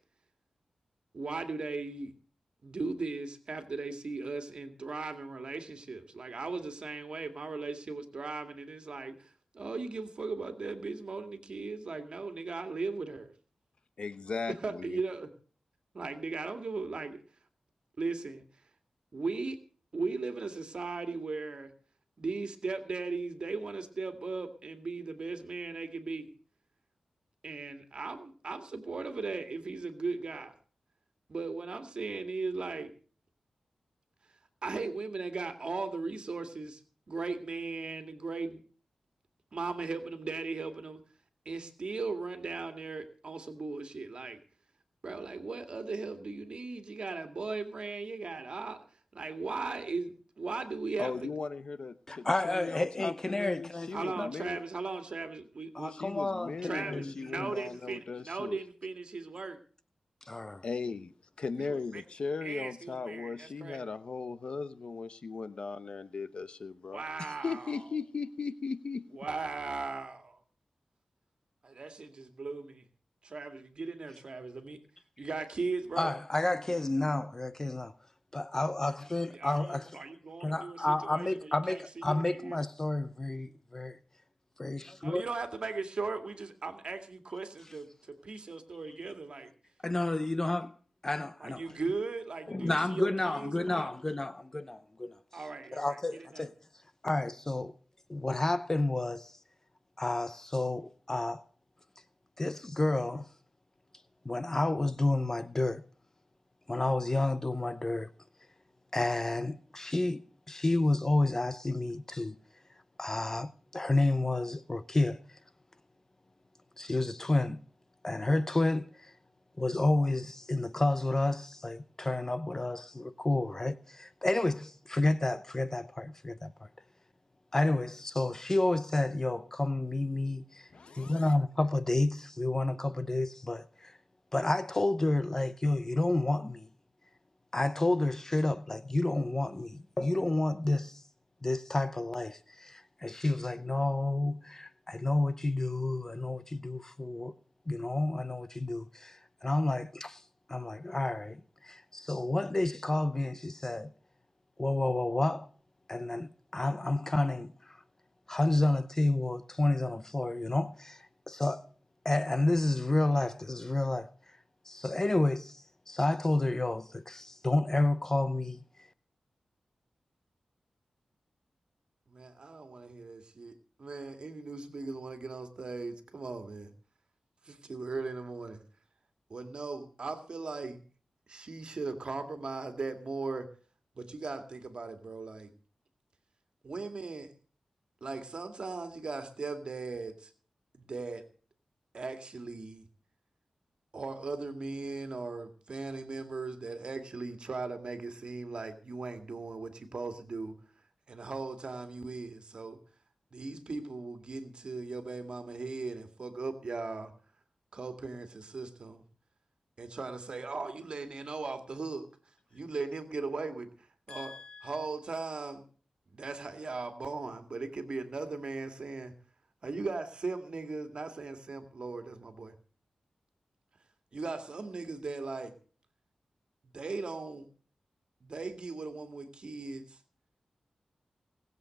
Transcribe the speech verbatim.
Why do they do this after they see us in thriving relationships? Like, I was the same way. My relationship was thriving, and it's like, oh, you give a fuck about that bitch more than the kids? Like, no, nigga, I live with her. Exactly. You know, like, nigga, I don't give a, like, listen, we we live in a society where these stepdaddies, they want to step up and be the best man they can be. And I'm I'm supportive of that if he's a good guy. But what I'm saying is, like, I hate women that got all the resources, great man, great mama helping them, daddy helping them, and still run down there on some bullshit. Like, bro, like, what other help do you need? You got a boyfriend, you got uh, like, why is why do we have? Oh, to... you want to hear the? T- All right, uh, hey, hey, Canary, can I? Hold on, Travis. Hold on, Travis. We, oh, come on, Travis. No didn't finish. No didn't finish his work. All right. Hey, Canary, the cherry on top was she had a whole husband when she went down there and did that shit, bro. Wow. Wow. That shit just blew me. Travis, get in there, Travis. Let me. You got kids, bro? All right, I got kids now. I got kids now. But I'll, I'll explain. I'll, I'll, I'll, I'll make. I'll make. I'll make my story very, very, very short. No, you don't have to make it short. We just. I'm asking you questions to, to piece your story together. Like. I know you don't have. I know. I know. Are you good? Like. You nah, I'm good now. I'm good now. I'm good now. I'm good now. I'm good now. All right. But I'll take. I'll take. All right. So what happened was, uh, so uh, this girl, when I was doing my dirt, when I was young doing my dirt, and she she was always asking me to. Uh, her name was Rokia. She was a twin, and her twin was always in the clubs with us, like turning up with us. We were cool, right? But anyways, forget that. Forget that part. Forget that part. Anyways, so she always said, "Yo, come meet me." We went on a couple of dates. We went on a couple of dates, but but I told her, like, "Yo, you don't want me." I told her straight up, like, "You don't want me. You don't want this this type of life." And she was like, "No, I know what you do. I know what you do for, you know, I know what you do." And I'm like, I'm like, all right. So one day she called me and she said, "Whoa, whoa, whoa, what?" And then I'm I'm counting hundreds on the table, twenties on the floor, you know. So and, and this is real life. This is real life. So anyways, so I told her, "Yo, like, don't ever call me." Man, I don't want to hear that shit. Man, any new speakers want to get on stage? Come on, man. It's too early in the morning. Well, no, I feel like she should have compromised that more. But you got to think about it, bro. Like, women, like, sometimes you got stepdads that actually or other men or family members that actually try to make it seem like you ain't doing what you supposed to do, and the whole time you is. So these people will get into your baby mama head and fuck up y'all co-parenting system and try to say, "Oh, you letting them know off the hook. You letting them get away with it." Uh, whole time, that's how y'all born. But it could be another man saying, uh, you got simp niggas, not saying simp, Lord, that's my boy. You got some niggas that, like, they don't, they get with a woman with kids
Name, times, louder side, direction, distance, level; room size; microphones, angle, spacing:
voice 1, 1.1-2.1 2.6-13.3 14.6-15.3 15.9-17.2 18.0-18.4 19.1-19.6 19.9-21.7 22.2-26.3 27.4-30.5 31.3-32.9 34.6-36.8 37.1-38.6 39.5-41.0 41.5-44.4 45.0-48.8 49.1-51.3 53.9-56.1 56.6-59.6 61.6-62.0 62.4-63.8 66.9-67.8 69.2-70.4 71.6-72.8 73.2-74.8 75.2-76.1 79.3-81.8 82.1-82.6 85.0-89.5 91.4-93.9 95.3-96.0 96.3-96.4 172.1-176.7 177.4-178.6 179.3-180.8 181.3-183.5 184.0-185.5 186.6-187.3 188.0-190.3 190.7-191.2 191.9-192.9 193.9-200.5 201.1-202.8 203.3-207.1 207.7-209.0 209.8-212.1 212.5-213.7 214.1-214.3 214.6-215.6 216.1-219.1 219.6-222.5 224.1-225.5 226.7-227.5 228.2-230.0, right 3 dB, 55° right, 2.2 m, -38 dB
voice 2, 14.0-15.0 51.0-54.6 55.9-58.6 60.6-61.1 61.4-69.0 130.7-131.3 214.1-214.7, left 4 dB, 60° left, 0.9 m, -38 dB
voice 3, 52.1-54.3 55.7-57.5 60.3-60.6 76.0-77.9 78.3-79.8 80.4-84.0 84.6-85.2 89.0-89.1 89.8-90.8 91.0-91.6 92.5-95.2 95.7-96.5 97.0-97.7 98.1-99.4 100.0-101.4 102.4-103.3 104.2-105.8 106.7-108.1 108.9-110.2 110.5-112.4 113.0-115.4 116.8-117.6 118.0-119.1 119.6-126.7 127.5-130.7 131.0-134.0 134.3-136.7 137.5-141.0 141.4-147.3 147.7-150.2 150.5-153.9 154.6-155.5 155.9-157.8 158.3-161.6 162.0-164.1 164.6-168.9, left 2 dB, 25° left, 0.7 m, -30 dB
19.5 x 8.0 x 7.8 m
wide cardioid pair, 105°, 2 cm